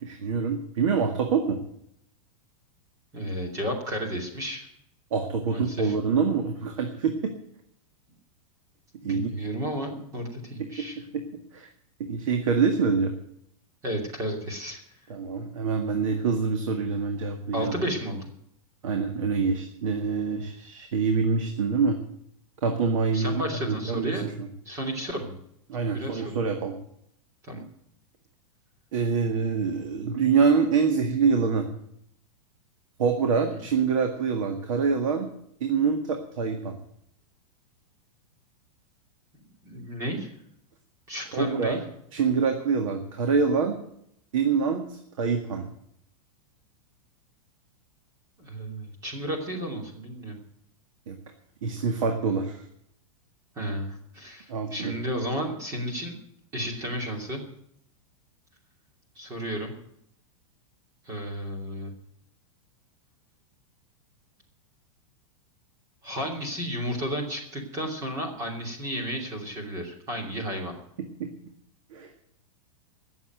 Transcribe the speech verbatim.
Düşünüyorum. Bilmiyorum, ahtapot mu? Ee, cevap karidesmiş. Ahtapotun Maalesef. kollarından mı vurdun kalbi? İlginç. Bilmiyorum ama orada değilmiş. Şey, karides mi acaba? Evet, karides. Tamam. Hemen ben de hızlı bir soruyla hemen Altı cevaplayacağım. beş mi oldu? Aynen, öne geçti. Ee, şeyi bilmiştin değil mi? Kaplumbağayı Sen başladın bilmiştin. soruya. Tabii, Son iki soru mu? aynen, Biraz soru soru. soru yapalım. Tamam. Ee, dünyanın en zehirli yılanı. Kobra, çıngıraklı yılan, kara yılan, inland ta- taypan. Ney? Şıklar Kobra, ne? çıngıraklı yılan, kara yılan, inland taypan. Ee, Çıngıraklı yılan olsun, bilmiyorum. Yok. İsmi farklı olan. He. Altı. Şimdi o zaman senin için eşitleme şansı. Soruyorum. Ee, hangisi yumurtadan çıktıktan sonra annesini yemeye çalışabilir? Hangi hayvan?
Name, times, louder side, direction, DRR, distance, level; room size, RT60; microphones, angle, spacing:
voice 1, 0.0-1.6 5.1-7.3 9.0-9.3 10.8-10.9 11.1-11.2 11.5-11.7 12.1-13.1 15.1-17.7 18.8-22.0 22.6-24.5 25.7-26.8 28.9-31.7 33.0-35.3 35.6-36.8 41.3-41.8 42.1-43.8 44.3-45.7 51.1-51.2 51.6-52.6 54.5-54.9 71.2-71.3 71.9-72.1, right 5 dB, 60° right, 4 dB, 1.9 m, -25 dB
voice 2, 3.1-4.7 5.5-5.9 9.0-11.0 13.8-14.8 17.5-18.3 23.1-24.3 24.6-25.4 25.8-26.4 27.4-27.6 39.6-40.3 41.1-41.8 48.4-50.4 53.6-56.2 56.5-57.4 59.2-59.7 61.0-61.9 66.0-70.7, equal, 15° right, 2 dB, 2.7 m, -33 dB
17.0 x 7.2 x 9.2 m, 0.73 s
supercardioid pair, 175°, 19 cm